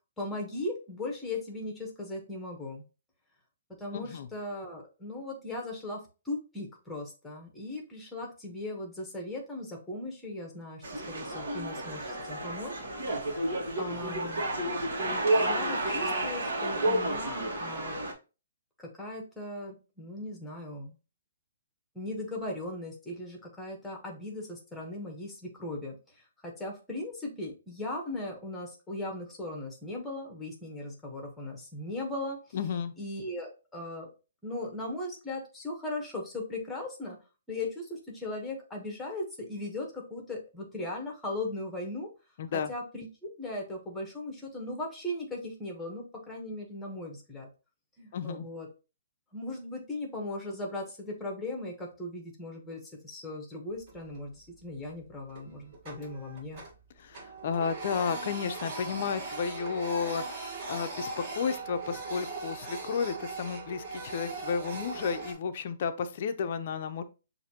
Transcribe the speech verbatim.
помоги, больше я тебе ничего сказать не могу. Потому Мгм. что, ну, вот я зашла в тупик просто и пришла к тебе вот за советом, за помощью. Я знаю, что, скорее всего, ты мне сможешь с этим помочь. А, я вот чувствую, что у меня, а, какая-то, ну, не знаю, недоговоренность или же какая-то обида со стороны моей свекрови. Хотя, в принципе, явная у нас у явных ссор у нас не было, выяснения разговоров у нас не было. Мгм. И, э, ну, на мой взгляд, все хорошо, все прекрасно, но я чувствую, что человек обижается и ведет какую-то вот реально холодную войну, Да. хотя причин для этого, по большому счету, ну, вообще никаких не было, ну, по крайней мере, на мой взгляд. Мгм. Вот. Может быть, ты мне поможешь разобраться с этой проблемой и как-то увидеть, может быть, это всё с другой стороны. Может, действительно, я не права, может быть, проблема во мне. А, да, конечно, я понимаю твое, а, беспокойство, поскольку свекровь — это самый близкий человек твоего мужа, и, в общем-то, опосредованно она мо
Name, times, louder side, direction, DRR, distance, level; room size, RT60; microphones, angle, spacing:
voice 1, 0.2-2.8 3.8-6.0 6.2-12.8 13.8-14.4 15.4-18.0 18.9-20.9 21.9-32.4 33.0-34.1 34.4-37.2 37.5-42.1 42.5-47.5 48.0-48.7 49.3-56.6, left 2 dB, 5° left, 0 dB, 1.0 m, -38 dB
voice 2, 3.9-4.3 32.5-32.9 42.4-42.7 48.1-48.5 57.0-61.1 61.3-67.0, left 6 dB, 45° left, 9 dB, 0.5 m, -32 dB
sound 1, 10.8-18.1, right 1 dB, 60° right, 1.4 m, -31 dB
Printer, 53.7-54.4 54.7-54.9 55.3-56.9 57.1-65.3, right 3 dB, 30° right, 1.6 m, -40 dB
6.3 x 2.6 x 2.8 m, 0.31 s
hypercardioid pair, 165°, 0 cm